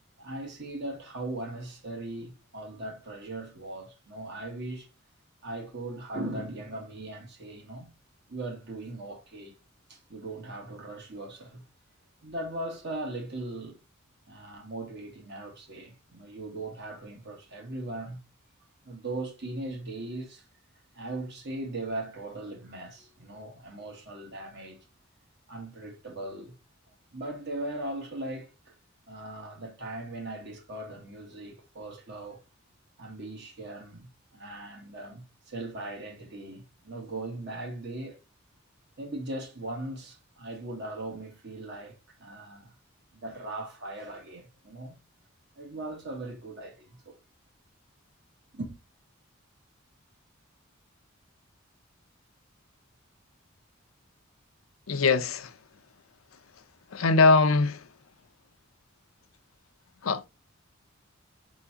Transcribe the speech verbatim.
I see that how unnecessary all that pressure was. You know, I wish I could hug that younger me and say, you know, you are doing okay. You don't have to rush yourself. That was a little uh, motivating, I would say. You know, you don't have to impress everyone. Those teenage days, I would say they were total mess. You know, emotional damage, unpredictable, but they were also like uh, the time when I discovered the music, first love, ambition, and um, self identity. You know, going back there, maybe just once, it would allow me feel like uh, that raw fire again. You know, it was also very good. I think so. Yes, and um, uh,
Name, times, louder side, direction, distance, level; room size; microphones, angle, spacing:
voice 1, 0.2-4.9 5.4-7.9 8.3-9.6 9.9-11.6 12.2-13.8 14.3-18.2 18.8-20.5 20.9-24.8 25.5-26.5 27.1-28.7 29.1-32.4 33.0-38.2 39.0-42.7 43.1-45.0 45.5-47.2 48.5-48.8, right 2 dB, 55° right, 1.6 m, -39 dB
voice 2, 54.9-55.5 56.9-57.9 60.0-60.3, left 3 dB, 80° left, 0.6 m, -22 dB
4.6 x 3.7 x 2.7 m
head